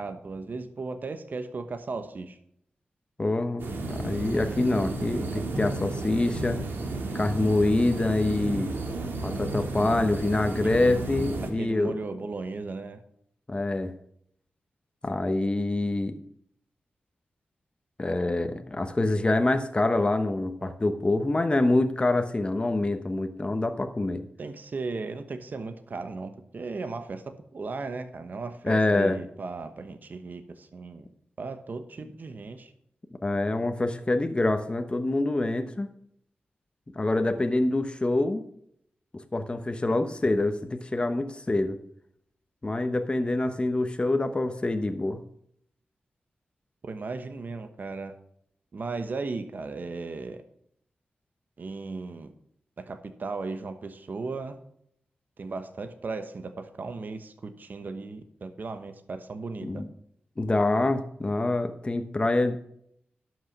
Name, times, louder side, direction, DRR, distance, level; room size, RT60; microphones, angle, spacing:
voice 1, 0.0-2.4 10.6-11.0 11.4-13.0 20.6-20.7 24.4-31.1 31.4-32.7 37.3-37.5 46.8-48.1 48.7-50.4 51.6-52.3 52.8-54.6 55.4-59.8, right 3 dB, 55° right, 9 dB, 1.1 m, -36 dB
voice 2, 3.2-6.6 7.1-8.7 9.2-12.0 13.5-13.9 15.0-16.1 18.0-24.2 28.6-29.2 33.2-35.9 36.9-38.4 39.3-41.8 42.6-45.2 59.6-59.9 60.4-62.6, left 2 dB, 30° left, 7 dB, 1.1 m, -26 dB
sound 1, 3.6-11.5, right 2 dB, 85° right, 1.8 m, -32 dB
11.5 x 6.3 x 5.9 m, 0.70 s
cardioid pair, 65°, 4 cm